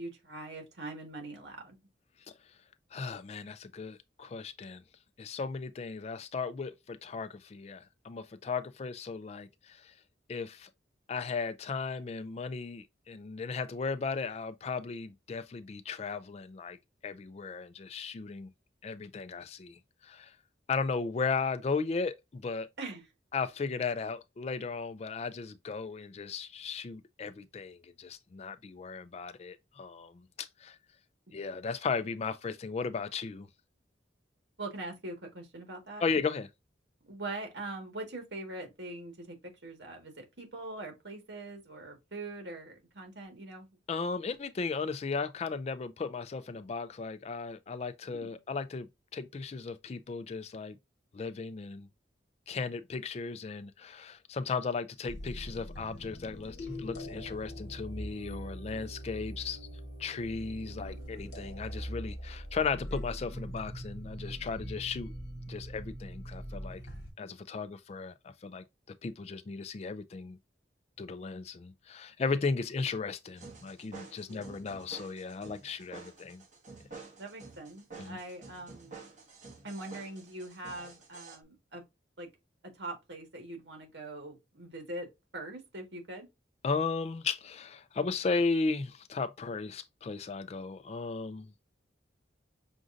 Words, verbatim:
you try if time and money allowed? Oh man, that's a good question. It's so many things. I'll start with photography. Yeah. I'm a photographer, so like if I had time and money and didn't have to worry about it, I would probably definitely be traveling like everywhere and just shooting everything I see. I don't know where I go yet, but I'll figure that out later on. But I just go and just shoot everything and just not be worrying about it. Um, yeah, that's probably be my first thing. What about you? Well, can I ask you a quick question about Oh that? yeah, go ahead. What um what's your favorite thing to take pictures of? Is it people or places or food or content, you know? Um, anything honestly, I kind of never put myself in a box. Like I, I like to, I like to take pictures of people just like living and candid pictures, and sometimes I like to take pictures of objects that looks looks interesting to me, or landscapes, trees, like anything. I just really try not to put myself in a box, and I just try to just shoot just everything. 'Cause I feel like as a photographer, I feel like the people just need to see everything through the lens, and everything is interesting. Like you just never know. So yeah, I like to shoot everything. Yeah. That makes sense. Mhm. I um I'm wondering, do you have um a like a top place that you'd want to go visit first if you could? Um, I would say top place place I go. Um,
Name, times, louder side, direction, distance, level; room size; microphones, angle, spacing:
voice 1, 0.0-1.8 22.8-23.0 34.6-36.0 37.0-39.4 39.6-43.7 48.1-48.4 74.3-74.7 77.2-79.0 79.6-81.8 82.2-82.3 82.8-86.3, right 2 dB, 75° right, 1.7 m, -42 dB
voice 2, 2.9-4.8 5.2-9.9 10.3-10.7 11.1-16.8 17.0-18.5 18.8-20.3 20.7-22.7 23.3-30.8 31.3-33.5 36.0-36.5 43.9-50.8 51.1-51.9 52.5-59.7 60.0-65.1 65.5-66.8 67.2-68.6 69.0-70.4 71.0-76.4 78.0-78.2 86.6-91.5, left 4 dB, 35° left, 0.3 m, -36 dB
sound 1, 55.1-67.1, equal, 60° left, 1.2 m, -42 dB
sound 2, 73.4-81.4, right 4 dB, 45° right, 1.5 m, -50 dB
6.0 x 2.5 x 2.5 m
head